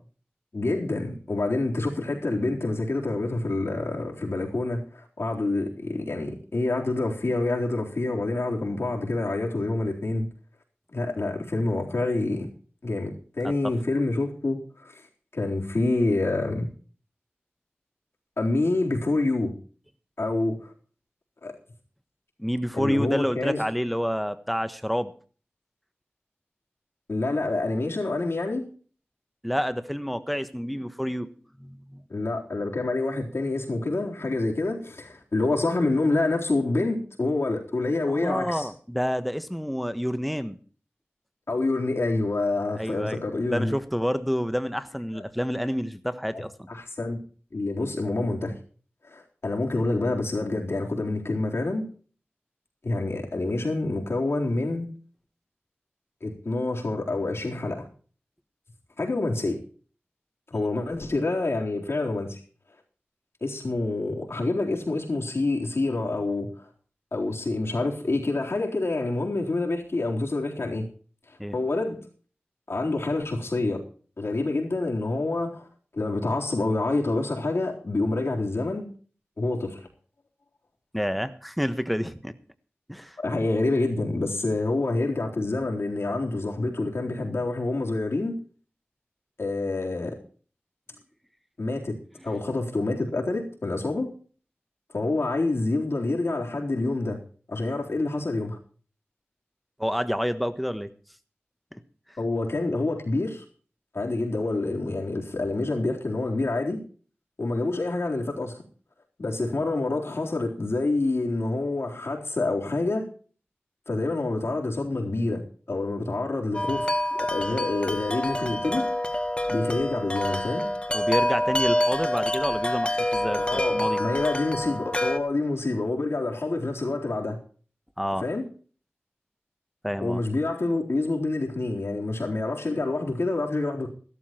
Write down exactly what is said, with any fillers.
جدا. وبعدين انت شفت الحته البنت مسكتها ضربتها في ال- في البلكونه، وقعدوا يعني ايه، قعدت تضرب فيها وهي قعدت تضرب فيها، وبعدين قعدوا جنب بعض كده يعيطوا هما الاثنين. لا لا، الفيلم واقعي جامد. تاني اتفق. فيلم شفته كان في مي بيفور يو، او مي بيفور اللي يو ده اللي هو قلت لك عليه، كان، اللي هو بتاع الشراب. لا لا انيميشن وانمي يعني. لا، ده فيلم واقعي اسمه مي بيفور يو. لا اللي بتكلم عليه واحد تاني اسمه كده حاجه زي كده، اللي هو صاحي من النوم لقى نفسه بنت وهو ولد، وهي وهي اه، العكس. ده ده اسمه يور نيم. او يورني، ايوه ايوه ايوه، افتكرت ده انا يورني. شفته برضه، ده من احسن الافلام الانمي اللي شفتها في حياتي اصلا. احسن. اللي بص الموضوع منتهي. انا ممكن اقول لك بقى، بس ده بجد يعني، خدها مني الكلمه فعلا. يعني انيميشن مكون من اتناشر او عشرين حلقه، حاجه رومانسيه. هو رومانسي ده يعني فعلا رومانسي. اسمه، هجيب لك اسمه اسمه سي سيرة او او سي مش عارف ايه كده، حاجه كده يعني. المهم الفيلم ده بيحكي او المسلسل ده بيحكي عن ايه. ايه. هو ولد عنده حاله شخصيه غريبه جدا، ان هو لما بيتعصب او يعيط او يحصل حاجه بيقوم راجع بالزمن وهو طفل. ياه الفكره دي. هي غريبه جدا، بس هو هيرجع في الزمن لان عنده صاحبته اللي كان بيحبها واحنا وهم صغيرين، آه ماتت او اتخطفت وماتت، اتقتلت من العصابه. فهو عايز يفضل يرجع لحد اليوم ده عشان يعرف ايه اللي حصل يومها. هو قاعد يعيط بقى وكده ولا ايه؟ هو كان هو كبير عادي جدا. هو ال- يعني الانيميشن بيحكي ان هو كبير عادي، وما جابوش اي حاجه عن اللي فات اصلا. بس في مره من المرات حصلت زي ان هو حادثه او حاجه، فتقريبا هو بيتعرض لصدمه كبيره، او لما بيتعرض لخوف غ- غريب ممكن يقتله، بيخليه يرجع بالزمن، فاهم. وبيرجع تاني للحاضر بعد كده، ولا بيفضل محشور في الز- في اه، ما الماضي؟ هي بقى دي مصيبه، هو دي مصيبه، هو بيرجع للحاضر في نفس الوقت بعدها، اه، فاهم. فاهم. اه. ومش بيعرف يظبط بين الاثنين يعني، مش ما يعرفش يرجع لوحده كده وما يعرفش يرجع لوحده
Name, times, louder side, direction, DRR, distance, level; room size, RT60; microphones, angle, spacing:
voice 1, 0.5-10.3 10.9-12.5 12.8-15.0 15.3-16.7 18.4-19.5 20.2-20.7 21.4-21.5 22.8-23.6 27.1-28.7 32.1-38.7 41.5-43.8 46.3-46.4 46.7-47.2 47.5-48.6 49.1-51.8 52.8-54.9 56.2-57.9 59.0-59.6 60.5-62.4 63.4-66.7 67.1-70.9 71.3-72.0 72.7-73.8 74.2-75.7 75.9-78.8 79.4-79.9 83.2-88.3 89.4-90.2 91.6-92.0 92.2-94.1 94.9-97.2 97.5-98.6 102.2-103.4 103.9-106.8 107.4-108.6 109.2-113.1 113.9-118.9 119.5-120.6 123.4-127.4 128.2-128.4 130.0-133.9, left 2 dB, 80° left, 0 dB, 3.9 m, -27 dB
voice 2, 22.4-25.1 29.4-31.3 31.6-32.0 38.1-40.6 42.7-46.7 71.4-71.6 80.9-82.3 82.9-83.2 90.9-91.0 99.8-100.9 101.7-101.8 120.9-124.0 128.0-128.3 129.8-130.2, equal, ahead, 11 dB, 1.3 m, -29 dB
Wind chime, 116.5-125.2, left 1 dB, 25° left, 1.5 m, -27 dB
14.5 x 13.0 x 4.5 m, 0.41 s
wide cardioid pair, 55°, 4 cm